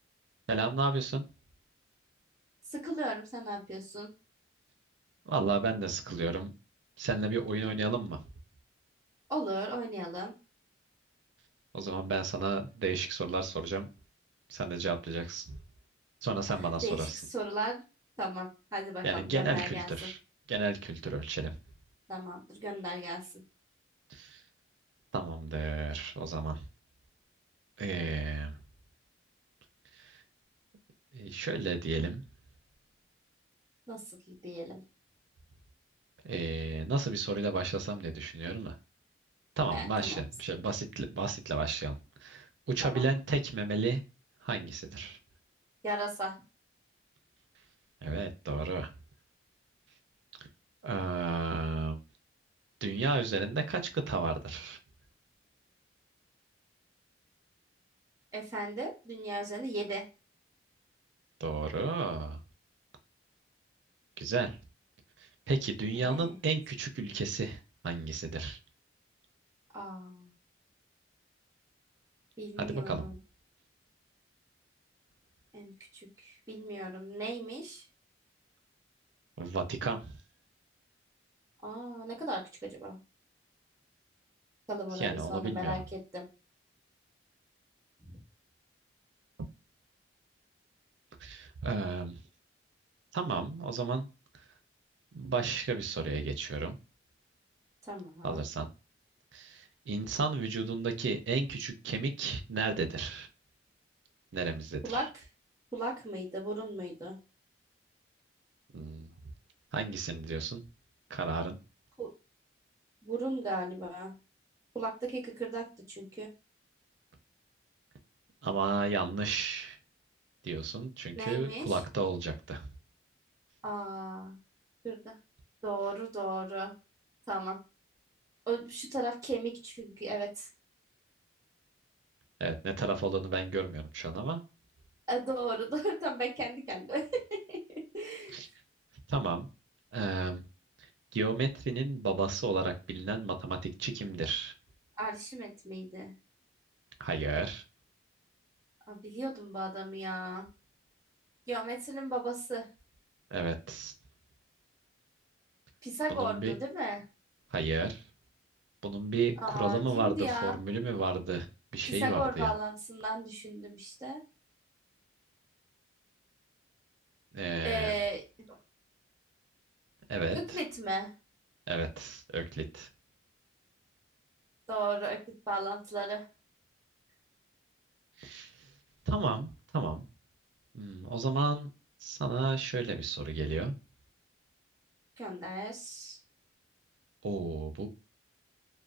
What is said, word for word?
Selam, ne yapıyorsun? Sıkılıyorum. Sen ne yapıyorsun? Vallahi ben de sıkılıyorum. Seninle bir oyun oynayalım mı? Olur, oynayalım. O zaman ben sana değişik sorular soracağım. Sen de cevaplayacaksın. Sonra sen bana Değişik sorarsın. sorular. Tamam. Hadi Yani bakalım. genel Gönder gelsin. kültür. Genel kültür ölçelim. Tamamdır. Gönder gelsin. Tamamdır o zaman. Ee, şöyle diyelim. Nasıl diyelim? Ee, nasıl bir soruyla başlasam diye düşünüyorum da. Tamam Evet, tamam. başlayalım. Şöyle basit, basitle başlayalım. Tamam. Uçabilen tek memeli hangisidir? Yarasa. Evet doğru. Ee, dünya üzerinde kaç kıta vardır? Efendim, dünya üzerinde yedi. Doğru. Güzel. Peki dünyanın Evet. en küçük ülkesi hangisidir? Aa, Hadi bakalım. bilmiyorum. En küçük. Bilmiyorum. Neymiş? Vatikan. Aa, ne kadar küçük acaba? Bakalım oraya bir Yani onu sonra bilmiyorum. merak ettim. Ee, tamam. O zaman başka bir soruya geçiyorum. Tamam. Hazırsan. İnsan vücudundaki en küçük kemik nerededir? Neremizdedir? Kulak. Kulak mıydı? Burun muydu? Hmm, hangisini diyorsun? Kararın. Ku- Burun galiba. Kulaktaki kıkırdaktı çünkü. Ama yanlış diyorsun. Çünkü Neymiş? kulakta olacaktı. Aa, şurada. Doğru doğru. Tamam. O, şu taraf kemik çünkü evet. Evet, ne taraf olduğunu ben görmüyorum şu an ama. E, doğru doğru. Tamam ben kendi kendime. Tamam. Ee, geometrinin babası olarak bilinen matematikçi kimdir? Arşimet miydi? Hayır. Aa, biliyordum bu adamı ya. Geometrinin babası. Evet. Bunun Pisagor'du bir değil mi? hayır. Bunun bir kuralı Aa, mı kimdi vardı, ya? formülü mü vardı? Bir şey Pisagor vardı ya. bağlantısından düşündüm işte. Ee, Ee, evet. Öklit mi? Evet. Öklit. Doğru, öklit bağlantıları. Tamam. Tamam. Hmm, o zaman sana şöyle bir soru geliyor. Gönder. Oo, bu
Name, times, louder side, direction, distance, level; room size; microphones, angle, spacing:
voice 1, 0.5-1.2 5.3-6.5 7.0-8.2 11.7-13.9 14.5-15.6 16.2-17.2 19.0-20.2 20.5-21.5 24.1-24.4 25.1-26.6 27.8-28.5 30.0-30.1 31.1-32.2 36.3-38.7 39.6-42.0 42.2-44.0 44.4-45.2 48.0-48.9 50.8-52.0 52.8-54.8 61.4-62.4 64.2-64.6 65.5-67.6 67.8-68.6 72.6-73.1 79.4-80.1 84.9-85.7 91.2-92.2 93.1-94.1 95.1-96.8 98.2-98.7 99.3-103.3 104.3-105.1 108.7-109.1 109.7-110.6 111.1-111.6 118.4-119.8 120.4-122.7 132.4-134.4 138.3-138.5 139.1-139.5 139.9-140.4 141.1-144.5 147.0-147.6 153.3-153.9 156.1-156.5 157.5-158.0 158.8-161.5 161.7-162.5 167.3-168.0 170.1-170.6 171.7-172.9 178.2-178.5 179.1-180.1 180.7-181.7 182.0-183.7 187.2-187.9, right 4 dB, 75° right, 0.4 m, -33 dB
voice 2, 2.7-4.1 9.3-10.3 16.5-17.8 18.2-20.1 22.1-23.3 33.9-34.0 34.3-34.8 39.7-40.2 42.8-43.0 45.8-46.3 58.3-60.0 65.9-66.4 69.7-70.3 72.4-73.2 75.5-75.7 76.2-77.8 81.6-83.0 84.7-86.2 88.1-88.2 97.9-98.4 104.8-105.1 105.7-107.2 112.0-112.1 113.0-114.1 114.7-116.3 121.2-121.8 123.6-124.4 124.8-125.1 125.6-126.7 127.3-127.6 128.5-130.5 135.1-137.6 137.9-138.4 145.0-146.1 148.9-150.5 151.5-152.7 155.8-157.0 159.4-160.5 161.8-164.2 167.6-168.2 170.3-171.1 174.7-175.2 175.5-176.2 185.2-186.2, right 2 dB, 15° right, 0.7 m, -36 dB
2.5 x 2.1 x 2.4 m
head